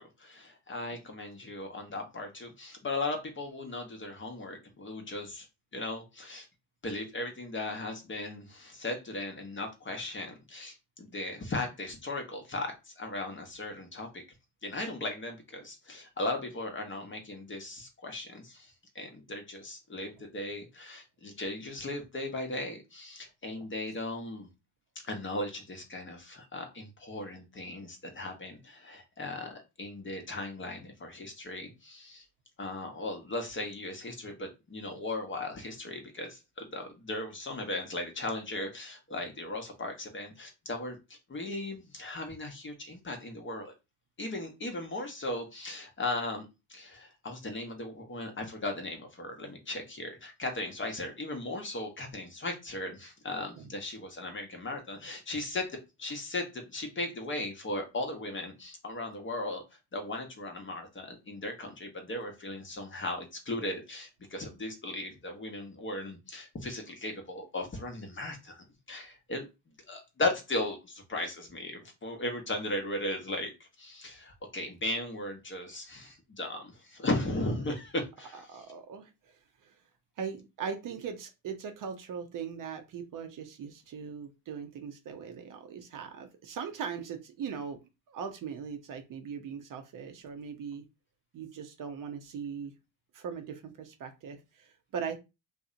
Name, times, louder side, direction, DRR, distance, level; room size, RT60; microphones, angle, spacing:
voice 1, 0.0-5.5 5.7-6.5 6.8-14.2 14.6-24.5 25.0-32.2 32.6-43.7 44.2-59.6 59.9-78.6, left 2 dB, 25° left, 4 dB, 0.7 m, -37 dB
voice 2, 78.5-79.8 80.2-87.8 88.1-90.8 91.3-92.7 93.1-95.2, right 6 dB, 45° right, 5 dB, 0.6 m, -40 dB
2.6 x 2.0 x 2.5 m, 0.26 s
supercardioid pair, 70°, 47 cm